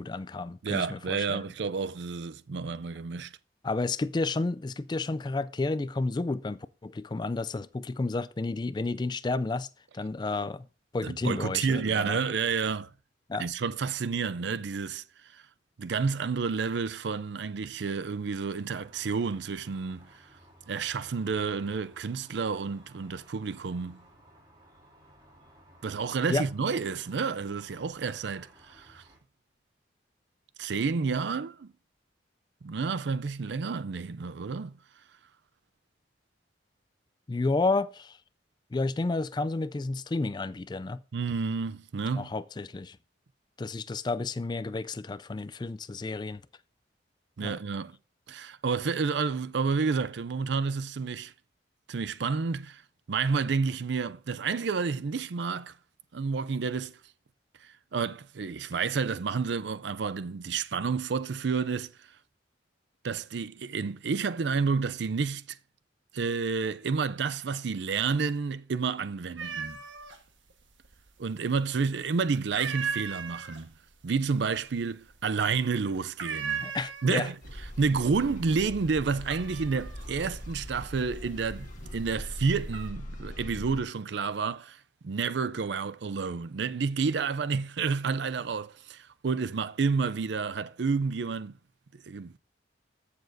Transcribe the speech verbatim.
gut ankam. Ja, ich, ja, ja, ich glaube auch, das ist manchmal gemischt. Aber es gibt ja schon, es gibt ja schon Charaktere, die kommen so gut beim Publikum an, dass das Publikum sagt, wenn ihr die, wenn ihr den sterben lasst, dann äh, boykottieren wir euch. Ja, ne? Ja, ja. Ja. Ist schon faszinierend, ne? Dieses ganz andere Level von eigentlich äh, irgendwie so Interaktion zwischen erschaffende, ne, Künstler und, und das Publikum. Was auch relativ ja. neu ist, ne? Also das ist ja auch erst seit zehn Jahren? Ja, vielleicht ein bisschen länger? Nee, oder? Ja, ja, ich denke mal, das kam so mit diesen Streaming-Anbietern, ne? Mhm, ne? Auch hauptsächlich. Dass sich das da ein bisschen mehr gewechselt hat von den Filmen zu Serien. Ja, ja. ja. Aber, aber wie gesagt, momentan ist es ziemlich, ziemlich spannend. Manchmal denke ich mir, das Einzige, was ich nicht mag an Walking Dead ist, ich weiß halt, das machen sie einfach, die Spannung fortzuführen ist, dass die, ich habe den Eindruck, dass die nicht äh, immer das, was die lernen, immer anwenden. Und immer, immer die gleichen Fehler machen. Wie zum Beispiel alleine losgehen. Ja. Eine grundlegende, was eigentlich in der ersten Staffel, in der, in der vierten Episode schon klar war, never go out alone. Ich gehe da einfach nicht alleine raus. Und es macht immer wieder, hat irgendjemand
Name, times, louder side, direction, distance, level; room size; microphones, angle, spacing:
voice 1, 0.0-1.4 3.6-9.7 9.9-10.6 10.9-12.2 13.3-13.5 26.3-26.4 37.3-38.2 38.7-41.0 42.2-43.0 43.6-46.4 47.4-47.6 76.6-77.3, left 3 dB, 25° left, 0.3 m, -31 dB
voice 2, 0.6-3.3 11.0-12.9 13.4-15.0 15.3-15.4 15.8-20.1 20.7-24.0 25.8-29.0 30.6-31.7 32.6-34.8 41.1-42.3 47.4-48.0 48.3-51.3 51.9-52.8 53.1-55.7 56.1-57.0 57.6-61.9 63.0-65.6 66.1-69.8 71.2-73.7 74.0-76.6 77.0-77.4 77.8-91.5 91.9-92.3, right 5 dB, 65° right, 0.5 m, -30 dB
Car / Traffic noise roadway noise / Engine, 18.7-29.2, right 1 dB, 25° right, 3.4 m, -58 dB
sound 1, 69.4-70.2 70.5-71.3 71.6-72.0 72.3-77.4 77.8-78.3 78.6-81.8 82.3-82.9, right 6 dB, 85° right, 1.4 m, -37 dB
sound 2, 77.4-83.8, equal, 40° left, 1.8 m, -41 dB
14.0 x 6.9 x 2.7 m
head